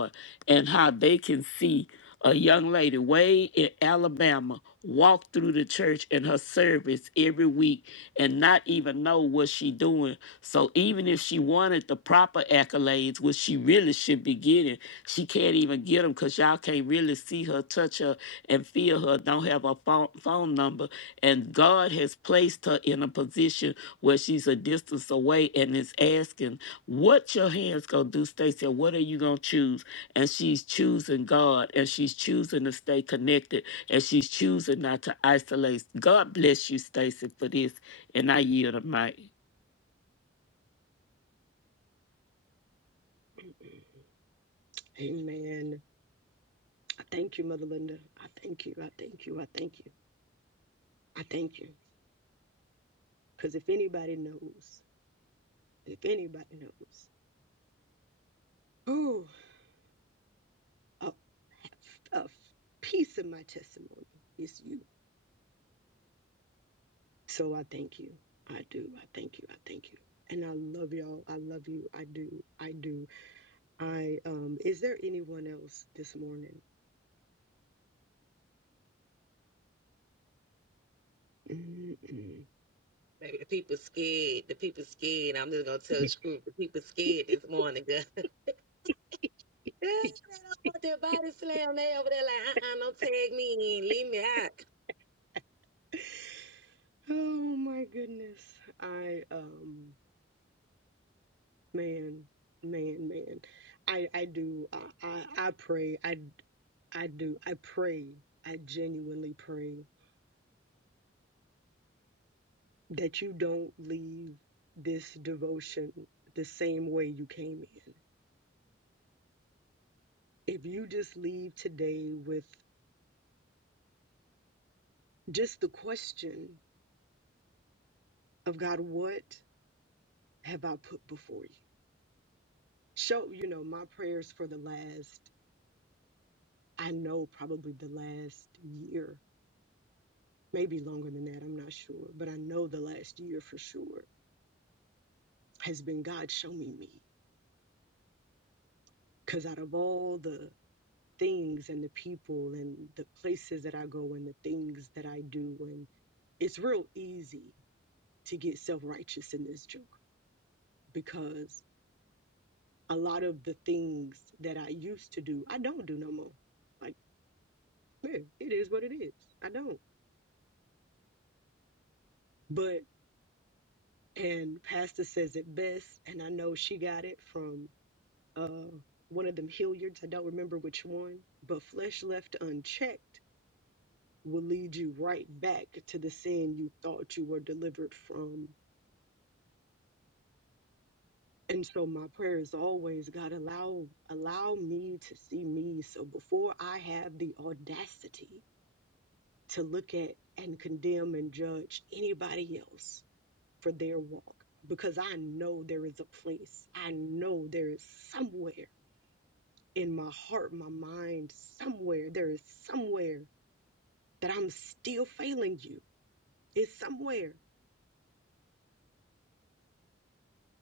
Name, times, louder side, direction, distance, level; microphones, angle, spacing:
voice 1, 0.0-1.8 2.2-4.6 4.8-39.3, left 5 dB, 75° left, 0.6 m, -25 dB
voice 2, 43.4-44.0 44.7-45.8 47.1-49.8 51.1-51.7 53.4-54.6 55.9-56.7 58.9-59.6 61.0-61.2 61.6-62.3 62.8-64.0 64.4-64.8 67.3-68.2 68.5-69.8 70.3-73.5 73.8-76.6 81.5-82.5 85.9-86.1 87.1-87.2 89.6-89.7 90.0-90.1 95.9-96.6 97.1-99.9 101.7-102.3 102.6-106.3 106.9-109.9 112.9-114.4 114.8-116.1 116.4-117.8 120.5-122.4 125.3-126.6 128.5-129.4 130.4-131.5 133.0-135.1 136.8-139.2 140.5-144.0 145.6-146.9 149.3-150.5 151.2-155.9 156.4-157.5 158.3-159.9 160.9-161.5 162.9-166.3 166.8-166.9 168.0-169.1 169.4-169.8 172.5-172.8 174.2-177.7 178.4-178.8 179.1-183.0 184.2-188.5 191.5-198.4 199.5-203.0 203.6-204.2 204.6-206.5 206.7-208.7 209.7-213.3 214.2-215.8 216.6-217.4, right 2 dB, 80° right, 4.5 m, -37 dB
voice 3, 83.2-88.2 89.8-90.5 90.8-94.5, right 3 dB, 55° right, 5.1 m, -33 dB
head